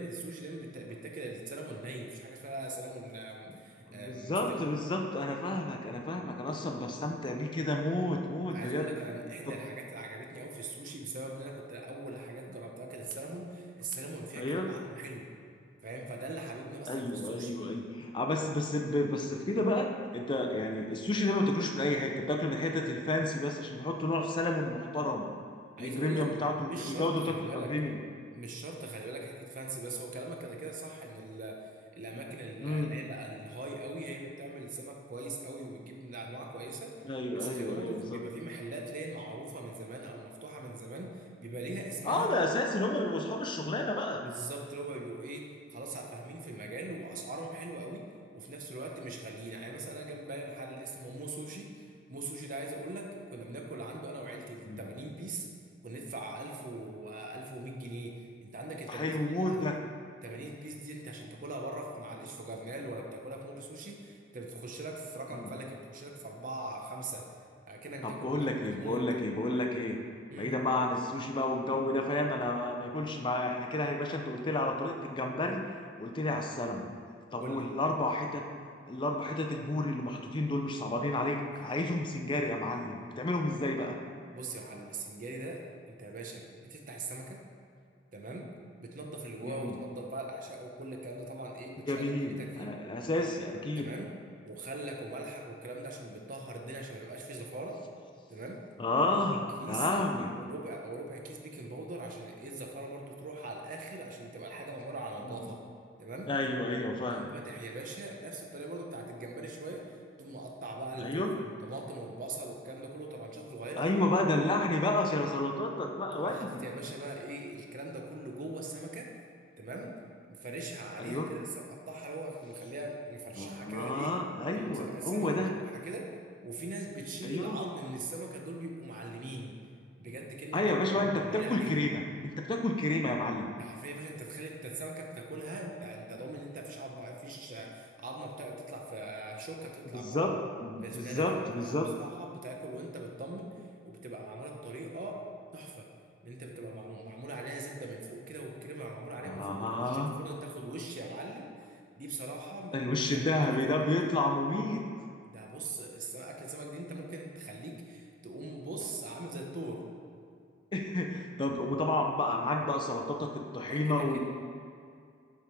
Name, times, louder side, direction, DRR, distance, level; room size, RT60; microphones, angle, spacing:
voice 1, 0.0-4.7 8.5-15.3 15.8-17.6 25.8-27.7 28.3-36.9 37.3-42.3 44.2-55.5 55.8-59.2 59.5-59.6 60.2-67.3 67.7-69.0 70.3-70.6 77.4-77.7 84.3-87.4 88.1-88.5 88.8-92.7 93.7-94.1 94.4-97.8 98.3-98.6 99.3-99.8 100.3-105.6 106.0-106.3 107.1-114.1 114.4-114.5 116.1-119.1 119.6-120.0 120.3-124.1 124.5-126.1 126.4-129.6 130.0-131.9 133.6-140.3 140.8-145.2 145.5-145.9 146.2-152.8 153.1-153.9 155.2-159.8 163.7-164.2, right 2 dB, 50° right, 1 dB, 0.7 m, -41 dB
voice 2, 3.9-8.9 14.4-14.7 16.9-25.3 25.8-28.0 32.6-33.0 37.0-38.2 42.0-44.2 54.7-54.8 58.9-59.8 65.3-65.5 68.0-70.0 70.4-76.9 77.3-78.4 78.9-84.0 89.4-89.8 91.9-93.9 98.8-100.3 105.2-105.5 106.3-107.3 111.0-111.3 113.8-116.6 121.0-121.3 123.4-125.5 127.2-127.6 130.5-133.5 139.9-141.9 149.2-150.1 152.7-154.9 160.7-164.2, left 2 dB, 25° left, 3 dB, 0.5 m, -31 dB
7.1 x 3.6 x 4.4 m, 2.3 s
head